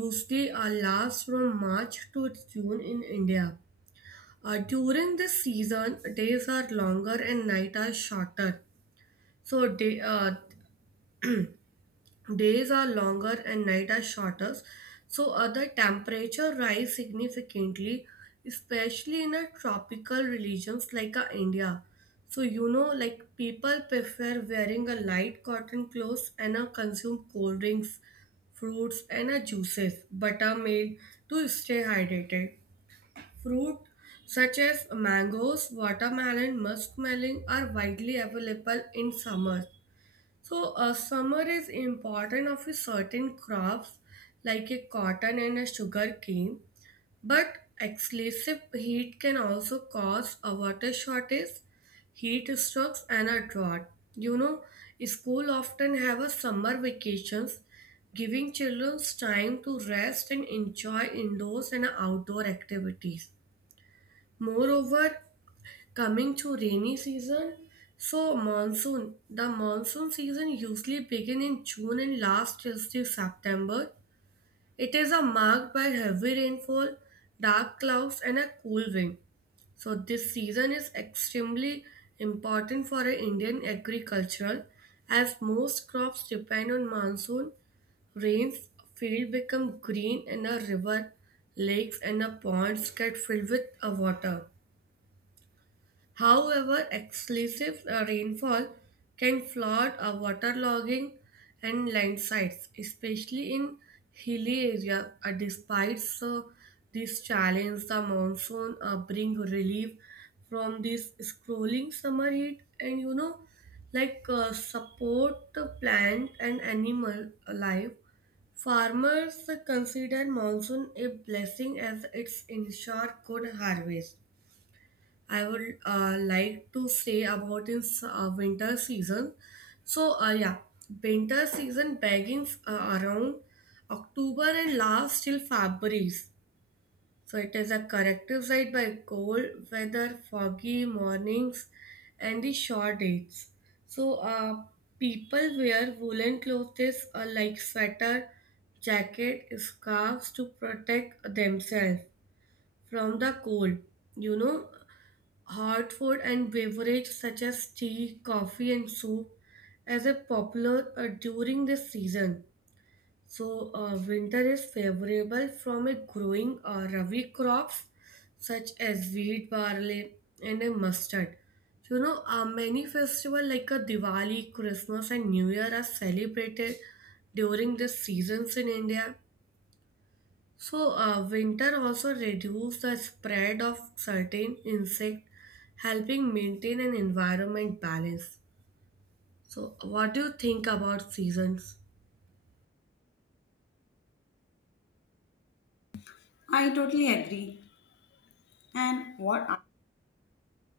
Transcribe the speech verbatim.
Tuesday uh, lasts from March to June in India. Uh, during this season, days are longer and night are shorter. So day, uh, days are longer and night are shorter. So uh, the temperature rise significantly, especially in a tropical regions like uh, India. So you know, like people prefer wearing a light cotton clothes and uh, consume cold drinks, fruits and uh, juices, buttermilk to stay hydrated. Fruit such as mangoes, watermelon, muskmelon are widely available in summer. So, uh, summer is important of a certain crops like a cotton and a sugar cane, but excessive heat can also cause a water shortage, heat strokes, and a drought. You know, school often have a summer vacations, giving children time to rest and enjoy indoors and outdoor activities. Moreover, coming to rainy season, so monsoon. The monsoon season usually begin in June and last till till September. It is a marked by heavy rainfall, dark clouds, and a cool wind. So this season is extremely important for a Indian agriculture as most crops depend on monsoon rains. Field become green and a river, lakes, and a ponds get filled with a water. However, excessive uh, rainfall can flood a waterlogging and landslides, especially in hilly areas. Uh, despite uh, this challenge, the monsoon uh, bring relief from this scrolling summer heat, and you know, like uh, support the plant and animal life. Farmers consider monsoon a blessing as it's ensure good harvest. I would uh, like to say about its uh, winter season. So, uh, yeah, winter season begins uh, around October and lasts till February. So, it is a characterized by cold weather, foggy mornings, and the short days. So, uh, people wear woolen clothes uh, like sweater, jacket, scarves to protect themselves from the cold. You know, hot food and beverage such as tea, coffee, and soup as a popular uh, during this season. So uh, winter is favorable from a growing uh, rabi crops such as wheat, barley, and a mustard. You know, uh, many festivals like a Diwali, Christmas, and New Year are celebrated during this seasons in India. So, uh, winter also reduce the spread of certain insect, helping maintain an environment balance. So, what do you think about seasons? I totally agree. And what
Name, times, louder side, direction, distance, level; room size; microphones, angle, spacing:
voice 1, 0.0-3.6 4.0-8.6 9.5-10.5 11.2-11.6 12.3-21.8 22.3-27.9 28.6-32.6 33.2-39.7 40.5-46.6 47.2-51.6 52.2-53.9 54.2-57.9 58.1-63.3 64.4-65.2 65.6-67.7 68.0-73.9 74.8-77.0 77.4-79.2 79.8-84.7 85.1-87.5 88.2-88.6 89.0-91.1 91.6-94.5 96.2-98.8 99.2-101.2 101.6-103.8 104.2-106.5 106.9-113.5 113.9-118.0 118.6-124.1 125.3-130.6 130.9-133.4 133.9-136.2 137.3-143.4 144.0-144.7 145.0-148.3 148.8-152.1 152.9-153.9 154.2-154.8 155.5-159.3 159.9-162.5 163.3-167.8 168.1-171.4 171.9-179.2 180.6-188.3 189.6-191.7, right 5 dB, 55° right, 0.4 m, -30 dB
voice 2, 196.5-197.7 198.7-199.6, left 6 dB, 65° left, 0.3 m, -28 dB
4.2 x 2.2 x 3.7 m
head